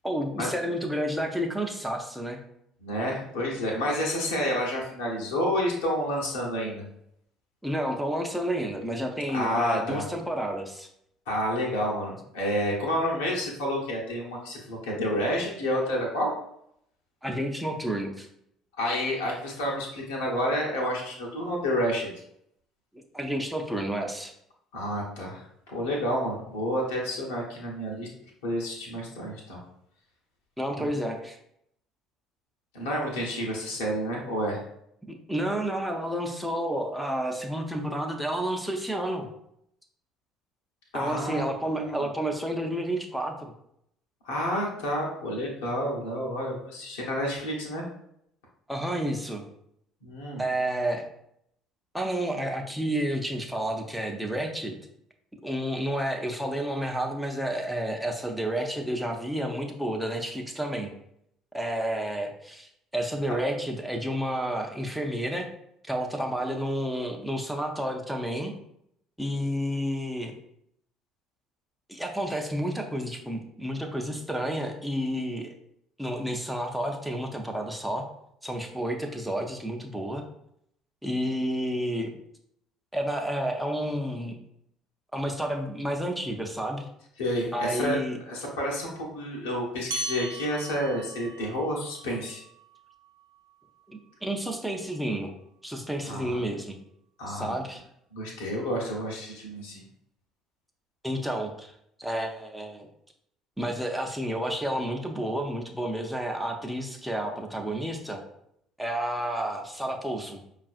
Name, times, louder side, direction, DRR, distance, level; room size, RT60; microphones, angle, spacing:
voice 1, 0.0-2.4 7.6-10.9 17.2-18.3 22.9-24.3 30.6-31.4 35.1-39.3 40.9-43.5 48.7-49.5 50.4-51.1 51.9-54.8 55.4-60.9 61.5-65.5 65.8-68.5 69.2-70.4 71.9-75.5 76.0-78.1 78.4-80.3 81.0-82.1 82.9-84.4 85.1-86.8 87.5-88.2 93.9-95.3 95.6-96.8 97.3-97.8 101.0-101.7 102.0-102.9 103.6-108.2 108.8-110.4, right 1 dB, ahead, 2 dB, 0.6 m, -30 dB
voice 2, 2.8-6.8 9.3-10.0 11.3-16.3 18.8-22.1 24.7-25.4 25.7-28.1 28.4-29.6 30.8-30.9 32.7-34.6 40.9-42.1 44.2-47.8 50.0-50.4 87.2-88.0 88.3-92.4 96.0-96.4 97.2-97.5 98.1-99.8, equal, 65° left, -3 dB, 0.8 m, -29 dB
sound 1, 89.9-94.7, right 2 dB, 70° right, 0.4 m, -40 dB
5.4 x 2.4 x 2.4 m, 0.74 s
figure-of-eight pair, 55°, 0 cm